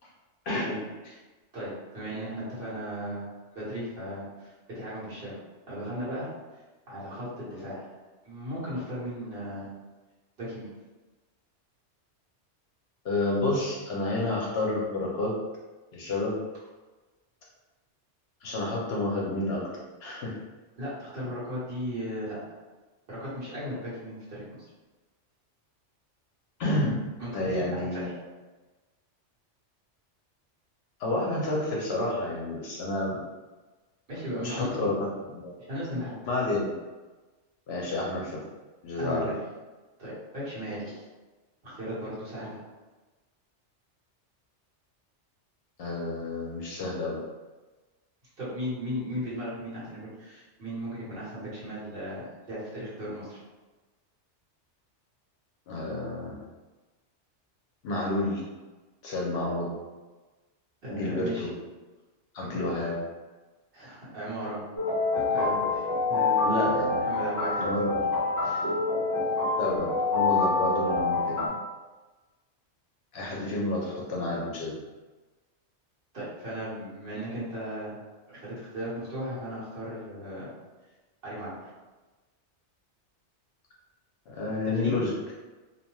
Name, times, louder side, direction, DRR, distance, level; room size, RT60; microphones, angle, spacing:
voice 1, 1.5-3.3 3.5-5.4 5.7-6.3 6.9-7.9 8.2-9.7 10.4-10.7 20.8-22.4 23.1-24.7 27.2-28.1 34.1-34.9 35.7-36.1 39.0-39.3 40.0-41.0 41.6-42.6 48.4-53.4 60.8-61.5 62.5-62.7 63.7-64.6 65.1-66.5 67.0-67.6 68.4-68.7 76.1-77.9 78.3-80.5 81.2-81.7 84.6-85.0, equal, 55° right, -10 dB, 1.3 m, -36 dB
voice 2, 13.0-15.3 15.9-16.4 18.4-19.7 20.0-20.3 26.6-27.0 27.3-28.1 31.0-33.2 34.4-35.5 36.3-36.8 37.7-38.4 38.8-39.3 45.8-47.2 55.7-56.3 57.8-58.4 59.0-59.7 60.9-61.5 62.3-63.0 66.4-67.1 67.6-68.1 69.6-71.6 73.1-74.8 84.3-85.2, left 2 dB, 65° left, -3 dB, 0.8 m, -30 dB
sound 1, 64.8-71.5, left 3 dB, 20° left, 0.6 m, -26 dB
2.7 x 2.2 x 2.9 m, 1.2 s
omnidirectional pair, 1.2 m